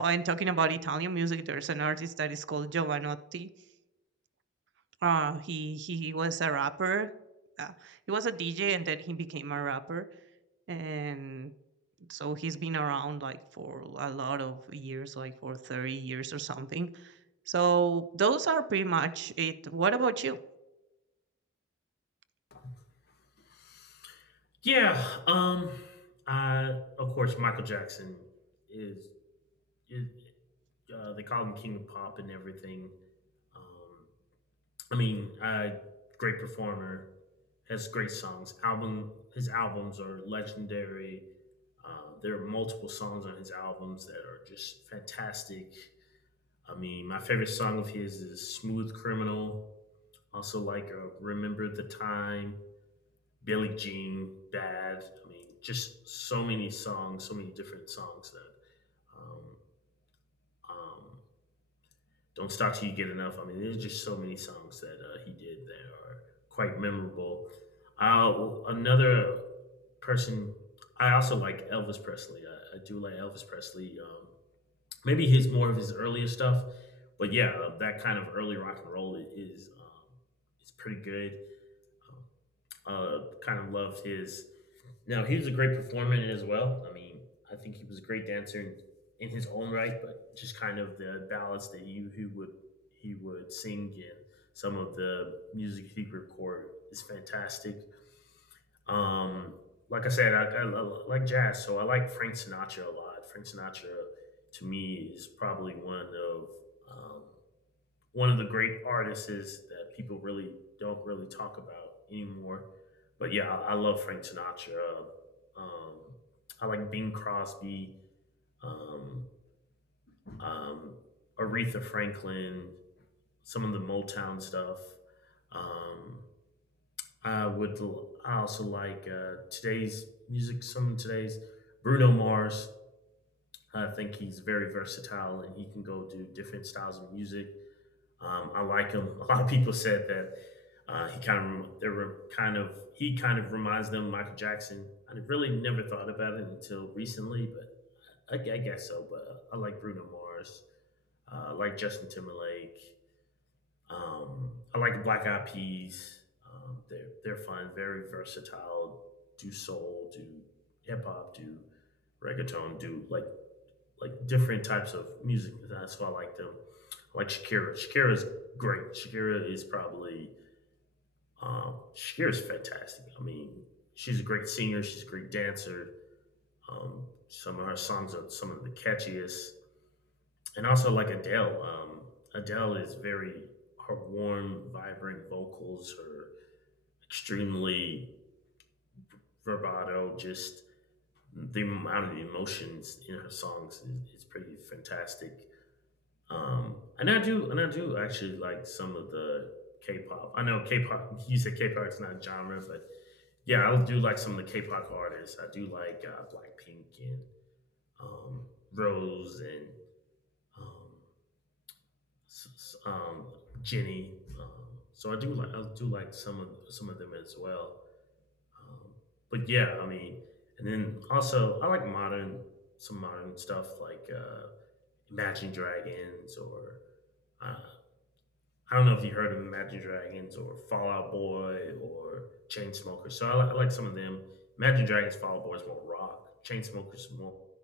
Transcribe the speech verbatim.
And talking about Italian music, there's an artist that is called Giovanotti. Uh, he he was a rapper. Uh, he was a D J and then he became a rapper, and so he's been around like for a lot of years, like for thirty years or something. So those are pretty much it. What about you? Yeah, um, I, of course, Michael Jackson is, is uh, they call him King of Pop and everything. Um, I mean, uh, great performer, has great songs. Album, his albums are legendary. Uh, there are multiple songs on his albums that are just fantastic. I mean, my favorite song of his is "Smooth Criminal." Also, like uh, "Remember the Time," Billie Jean, "Bad." I mean, just so many songs, so many different songs that um, um, don't stop till you get enough. I mean, there's just so many songs that uh, he did that are quite memorable. Uh, another person, I also like Elvis Presley. I, I do like Elvis Presley. Um, maybe his more of his earlier stuff, but yeah, that kind of early rock and roll is um, is pretty good. Um, uh, kind of loved his. Now he was a great performer as well. I mean, I think he was a great dancer in, in his own right, but just kind of the ballads that he, he would he would sing and some of the music he would record is fantastic. Um, like I said, I, I, I like jazz, so I like Frank Sinatra a lot. Frank Sinatra, to me, is probably one of um, one of the great artists that people really don't really talk about anymore. But yeah, I, I love Frank Sinatra. Um, I like Bing Crosby, um, um, Aretha Franklin, some of the Motown stuff. Um, I would. I also like uh, today's music. Some of today's Bruno Mars. I think he's very versatile and he can go do different styles of music. Um, I like him. A lot of people said that uh, he kind of they were kind of he kind of reminds them of Michael Jackson. I really never thought about it until recently, but I, I guess so. But uh, I like Bruno Mars. Uh, I like Justin Timberlake. Um, I like the Black Eyed Peas. Um, they're they're fun, very versatile. Do soul, do hip hop, do reggaeton, do like like different types of music. That's why I like them. I like Shakira. Shakira's great. Shakira is probably um, Shakira's fantastic. I mean, she's a great singer. She's a great dancer. Um, some of her songs are some of the catchiest. And also like Adele. Um, Adele is very her warm, vibrant vocals, her extremely vibrato, just the amount of emotions in her songs is, is pretty fantastic. Um, and I do, and I do actually like some of the K-pop. I know K-pop. You said K-pop is not a genre, but yeah, I do like some of the K-pop artists. I do like uh, Blackpink and um, Rose and um, s- s- um, Jenny. Um, so I do like I do like some of some of them as well. Um, but yeah, I mean, and then also I like modern some modern stuff like uh, Imagine Dragons or uh, I don't know if you heard of Imagine Dragons or Fallout Boy or Chainsmokers. So I like, I like some of them. Imagine Dragons, Fallout Boy is more rock. Chainsmokers is more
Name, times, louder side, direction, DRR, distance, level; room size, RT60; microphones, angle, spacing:
voice 1, 0.0-3.5 5.0-7.1 7.6-10.1 10.7-11.5 12.1-17.1 17.5-20.4, right 5 dB, 65° right, 14 dB, 0.5 m, -31 dB
voice 2, 23.6-24.2 24.6-26.0 26.3-28.2 28.7-29.0 29.9-30.1 30.9-32.9 33.5-34.0 34.9-35.8 36.2-37.0 37.7-41.2 41.8-45.9 46.7-49.6 50.3-52.5 53.4-58.5 59.1-59.5 60.6-61.1 62.4-66.2 66.5-67.4 68.0-69.4 70.0-70.5 71.0-74.3 75.0-76.9 77.2-80.0 80.8-81.4 82.8-84.4 85.1-88.8 89.2-92.5 93.0-94.2 94.6-97.8 98.9-99.5 99.9-104.1 104.5-106.5 106.9-107.3 108.1-112.6 113.2-115.1 115.5-116.1 116.6-117.9 118.6-119.3 120.3-121.0 121.4-122.7 123.5-124.8 125.5-126.2 127.2-131.4 131.8-132.7 133.7-137.5 138.2-140.5 140.9-147.7 148.3-150.6 151.3-152.9 153.9-156.2 156.4-158.9 159.4-160.4 160.9-161.6 162.2-163.3 164.0-166.6 166.9-168.3 168.5-170.3 171.4-173.6 174.0-175.9 176.6-179.5 180.5-183.4 183.8-186.3 187.1-188.1 189.1-189.2 189.5-190.5 191.3-194.0 194.3-195.3 196.3-199.5 199.8-202.8 203.5-206.4 206.7-207.2 208.0-208.5 208.7-209.7 210.5-211.0 212.3-217.7 218.5-218.9 219.3-220.2 220.6-222.4 222.8-224.5 225.1-226.8 227.4-227.7 228.7-232.2 232.5-234.2 234.6-236.2 236.4-237.3, left 3 dB, 55° left, 7 dB, 0.9 m, -33 dB
12.0 x 10.5 x 2.8 m, 0.99 s
head